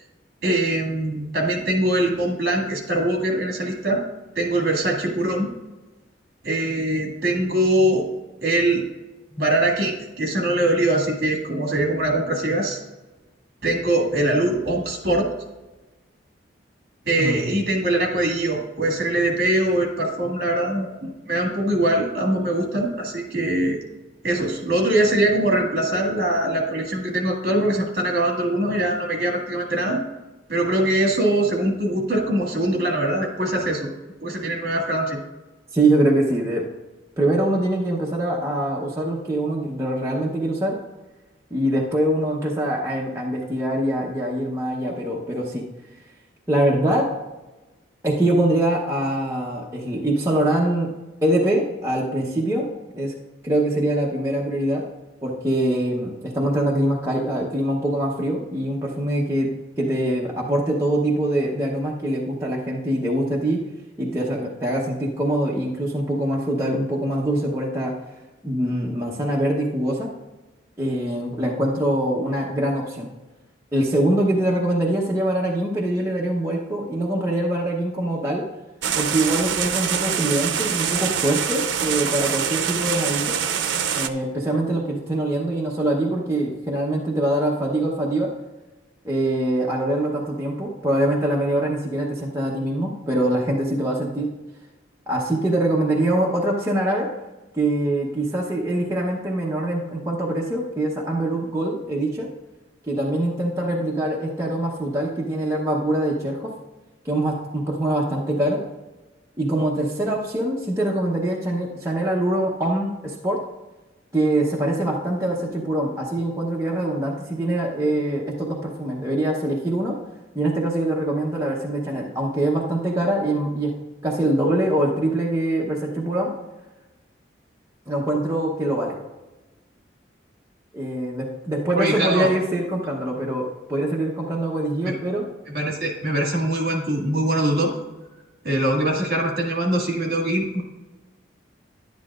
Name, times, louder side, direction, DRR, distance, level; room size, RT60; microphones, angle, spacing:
voice 1, 0.4-4.0 4.4-5.5 6.4-8.1 8.4-8.9 9.3-12.8 13.6-15.3 17.1-23.8 24.2-30.0 30.5-33.9 34.2-35.2 131.8-132.3 134.8-134.9 135.5-137.7 138.4-140.6, right 1 dB, 55° right, 1 dB, 2.0 m, -22 dB
voice 2, 17.2-17.5 35.7-36.6 37.2-40.8 41.5-45.6 46.5-47.1 48.0-50.9 51.2-52.7 53.0-53.1 53.4-54.8 55.2-59.5 59.8-63.6 64.0-67.9 68.4-70.1 70.8-73.1 73.7-78.4 78.9-83.4 83.9-88.3 89.0-94.3 95.1-97.1 97.5-102.3 102.9-106.5 107.0-108.6 109.4-113.4 114.1-120.0 120.3-123.7 124.0-126.3 127.9-129.0 130.7-135.2, right 1 dB, 15° right, -4 dB, 0.9 m, -23 dB
sound 1, 78.8-84.1, right 8 dB, 80° right, 0.5 m, -25 dB
11.0 x 9.7 x 2.5 m, 1.1 s
head